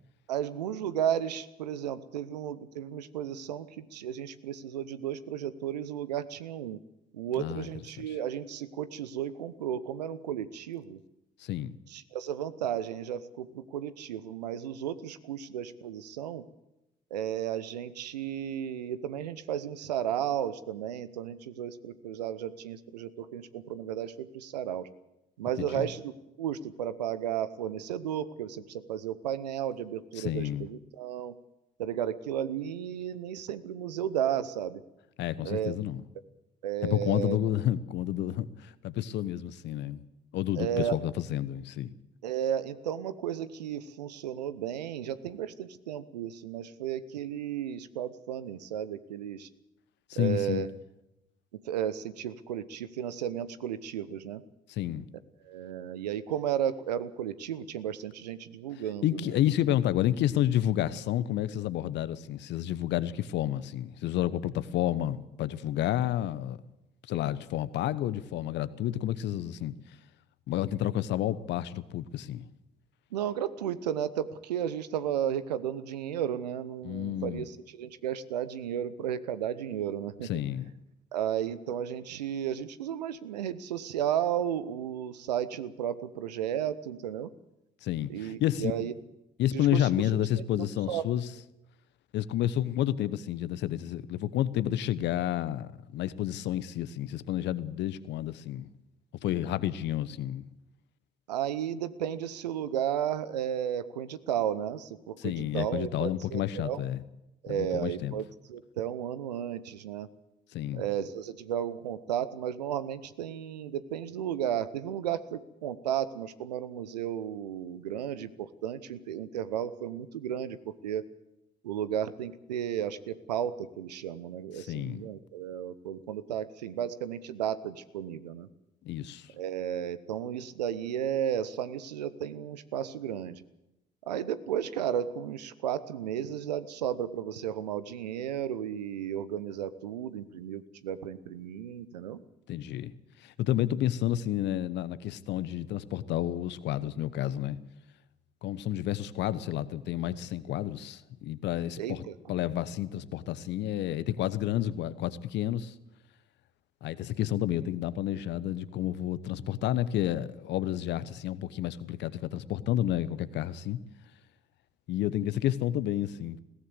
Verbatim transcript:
Alguns lugares, por exemplo, teve, um, teve uma exposição que a gente precisou de dois projetores e o lugar tinha um. O outro ah, a, gente, a gente se cotizou e comprou. Como era um coletivo, sim, tinha essa vantagem, já ficou para o coletivo. Mas os outros custos da exposição, é, a gente... E também a gente fazia uns saraus também, então a gente usou esse projetor, já tinha esse projetor que a gente comprou, na verdade, foi para os saraus. Mas entendi. O resto do custo para pagar fornecedor, porque você precisa fazer o painel de abertura sim. da exposição, tá ligado? Aquilo ali nem sempre o museu dá, sabe? É, com certeza é, não. É, é por conta, do, conta do, da pessoa mesmo, assim, né? Ou do, do é, pessoal que está fazendo em si. É, então, uma coisa que funcionou bem, já tem bastante tempo isso, mas foi aqueles crowdfunding, sabe? Aqueles sim, é, sim. É, incentivo coletivo, financiamentos coletivos, né? Sim. É, e aí, como era, era um coletivo, tinha bastante gente divulgando. E que, é isso que eu ia perguntar agora. Em questão de divulgação, como é que vocês abordaram assim? Vocês divulgaram de que forma? Assim? Vocês usaram alguma plataforma para divulgar, sei lá, de forma paga ou de forma gratuita? Como é que vocês, assim, tentaram alcançar a maior parte do público, assim? Não, gratuita, né? Até porque a gente estava arrecadando dinheiro, né? Não hum. faria sentido a gente gastar dinheiro para arrecadar dinheiro, né? Sim. Aí, então a gente, a gente usa mais minha rede social, o site do próprio projeto, entendeu? Sim. E, e assim, e aí, e esse planejamento dessa exposição suas, ele começou com quanto tempo assim de antecedência? Levou quanto tempo até chegar na exposição em si, assim? Vocês planejaram desde quando, assim? Ou foi rapidinho, assim? Aí depende se o lugar é com edital, né? Se for com sim, edital, é com edital é um pouquinho mais chato, é. É, um pouco mais de tempo. Pode ser até um ano antes, né? Sim. É, se você tiver algum contato, mas normalmente tem, depende do lugar. Teve um lugar que foi com contato, mas como era um museu grande, importante, o intervalo foi muito grande, porque o lugar tem que ter, acho que é pauta que eles chamam, né? Sim. Assim, é, quando está, enfim, basicamente data disponível, né? Isso. É, então isso daí é, só nisso já tem um espaço grande. Aí depois, cara, com uns quatro meses dá de sobra para você arrumar o dinheiro e organizar tudo, imprimir o que tiver para imprimir, entendeu? Entendi. Eu também estou pensando assim, né, na, na questão de transportar os quadros, no meu caso, né? Como são diversos quadros, sei lá, eu tenho mais de cem quadros, e para levar assim, transportar assim, é, tem quadros grandes, quadros pequenos. Aí tem essa questão também, eu tenho que dar uma planejada de como eu vou transportar, né? Porque obras de arte, assim, é um pouquinho mais complicado de ficar transportando, né? Qualquer carro, assim. E eu tenho que ter essa questão também, assim.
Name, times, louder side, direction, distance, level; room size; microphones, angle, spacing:
voice 1, 0.3-6.8 7.1-11.0 11.9-16.4 17.1-24.9 25.4-26.1 26.4-31.4 31.8-34.8 35.4-35.8 36.6-37.4 40.6-41.0 42.2-49.5 50.2-50.7 51.6-54.4 55.4-59.4 73.1-80.3 81.1-87.3 88.1-88.9 89.5-90.1 90.3-90.4 90.9-91.0 101.3-106.9 107.4-110.1 110.7-121.0 121.6-128.5 129.3-133.4 134.1-142.2 151.8-152.1, right 10 dB, 80° right, 0.9 m, -33 dB
voice 2, 7.4-7.7 11.4-11.7 25.6-25.9 30.2-30.7 35.2-36.0 36.8-40.0 40.3-41.9 50.1-50.7 54.7-55.0 59.0-66.6 67.1-69.7 70.5-72.4 76.8-77.5 80.2-80.7 87.8-88.9 89.4-91.3 92.1-98.7 99.2-100.4 105.2-107.0 107.5-108.2 110.5-110.8 124.6-125.0 128.8-129.3 142.5-142.9 143.2-147.6 148.4-155.7 156.8-163.8 164.9-166.4, left 12 dB, 60° left, 1.0 m, -30 dB
21.0 x 17.0 x 8.1 m
figure-of-eight pair, 50°, 21 cm